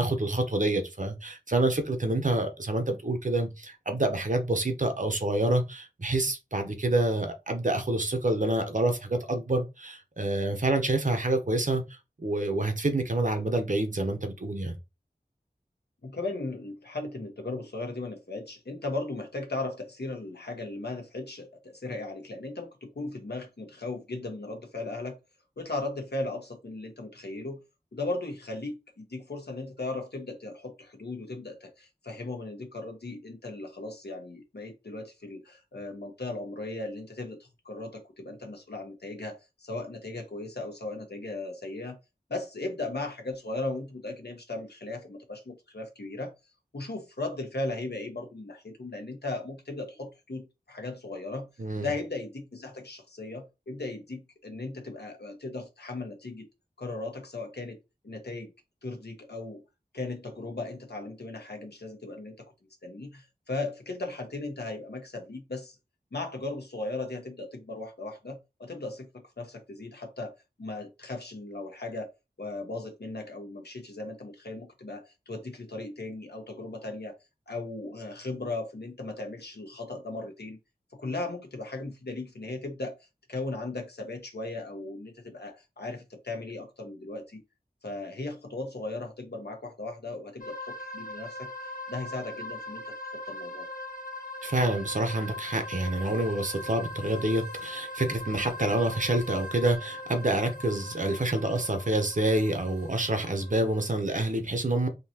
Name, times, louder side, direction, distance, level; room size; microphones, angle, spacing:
voice 1, 0.0-14.8 51.6-51.9 94.4-104.9, right 2 dB, 50° right, 0.8 m, -27 dB
voice 2, 16.0-25.2 25.6-27.6 27.9-42.0 42.3-46.3 46.7-51.5 51.8-56.5 56.8-57.8 58.0-58.5 58.8-59.6 59.9-62.4 62.8-65.8 66.1-69.1 69.4-72.1 72.4-77.2 77.5-80.6 81.0-83.0 83.3-87.4 87.8-93.7, left 2 dB, 75° left, 1.1 m, -37 dB
sound 1, 90.4-104.0, left 1 dB, 50° left, 1.2 m, -40 dB
3.8 x 2.8 x 2.8 m
wide cardioid pair, 55°, 17 cm